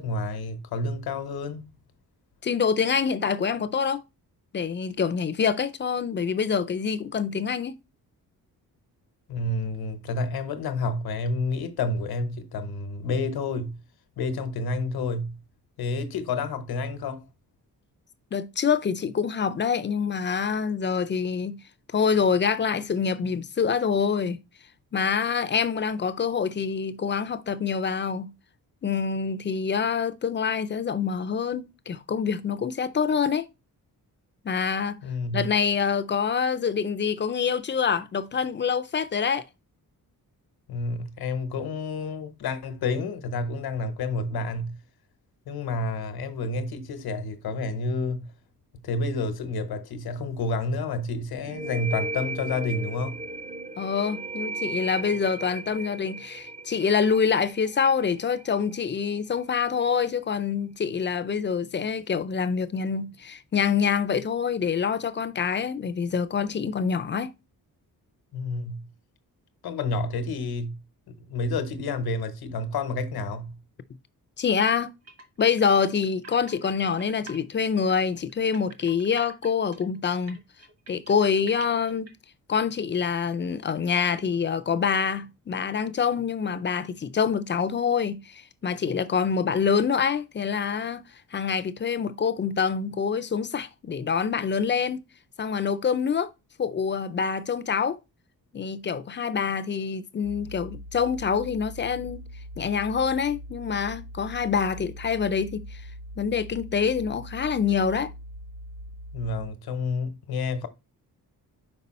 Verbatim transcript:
ngoài có lương cao hơn. Trình độ tiếng Anh hiện tại của em có tốt không? Để kiểu nhảy việc ấy cho bởi vì bây giờ cái gì cũng cần tiếng Anh ấy. Ừm, thật ra em vẫn đang học và em nghĩ tầm của em chỉ tầm B thôi, B trong tiếng Anh thôi. Thế chị có đang học tiếng Anh không? Đợt trước thì chị cũng học đấy nhưng mà giờ thì thôi rồi, gác lại sự nghiệp bỉm sữa rồi. Mà em đang có cơ hội thì cố gắng học tập nhiều vào. Ừm, thì à, tương lai sẽ rộng mở hơn, kiểu công việc nó cũng sẽ tốt hơn ấy. Mà đợt Ừm, này ờ, có dự định gì, có người yêu chưa? À? Độc thân cũng lâu phết rồi đấy. ừm, em cũng đang tính, thật ra cũng đang làm quen một bạn. Nhưng mà em vừa nghe chị chia sẻ thì có vẻ như thế bây giờ sự nghiệp là chị sẽ không cố gắng nữa mà chị sẽ dành toàn tâm cho gia đình đúng không? Ờ, như chị là bây giờ toàn tâm gia đình. Chị là lùi lại phía sau để cho chồng chị xông pha thôi. Chứ còn chị là bây giờ sẽ kiểu làm việc nhàn, nhàng nhàng vậy thôi để lo cho con cái ấy. Bởi vì giờ con chị cũng còn nhỏ ấy. Ừm, con còn nhỏ thế thì mấy giờ chị đi làm về mà chị đón con bằng cách nào? Chị à, bây giờ thì con chị còn nhỏ nên là chị phải thuê người. Chị thuê một cái ờ, cô ở cùng tầng. Để cô ấy, ờ, con chị là ở nhà thì ờ, có bà. Bà đang trông nhưng mà bà thì chỉ trông được cháu thôi. Mà chị lại còn một bạn lớn nữa ấy. Thế là hàng ngày phải thuê một cô cùng tầng. Cô ấy xuống sảnh để đón bạn lớn lên. Xong rồi nấu cơm nước, phụ ờ, bà trông cháu. Thì kiểu hai bà thì ừ, kiểu trông cháu thì nó sẽ nhẹ nhàng hơn ấy, nhưng mà có hai bà thì thay vào đấy thì vấn đề kinh tế thì nó cũng khá là nhiều đấy. Vâng, trông nghe có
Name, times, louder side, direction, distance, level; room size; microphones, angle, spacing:
voice 1, 0.0-1.7 9.3-13.8 14.2-15.4 15.8-17.2 35.0-35.5 40.7-44.8 45.5-48.3 48.8-53.2 68.3-68.9 69.6-70.8 71.1-73.6 109.1-110.7, left 3 dB, 90° left, 1.0 m, -29 dB
voice 2, 2.4-4.0 4.5-7.8 18.3-21.6 21.9-24.4 24.9-28.3 28.8-33.5 34.4-35.0 35.3-39.5 53.8-67.3 74.4-74.9 75.4-80.4 80.9-82.1 82.5-91.0 91.3-95.0 95.4-96.3 96.6-98.0 98.5-102.2 102.6-105.8 106.2-108.1, left 6 dB, 30° left, 0.4 m, -26 dB
sound 1, 51.4-58.8, right 2 dB, 20° right, 0.5 m, -36 dB
sound 2, 75.0-77.4 77.8-82.1, right 3 dB, 45° right, 1.3 m, -47 dB
sound 3, 100.2-109.5, equal, 75° right, 0.9 m, -42 dB
5.4 x 4.7 x 4.1 m
wide cardioid pair, 175°, 36 cm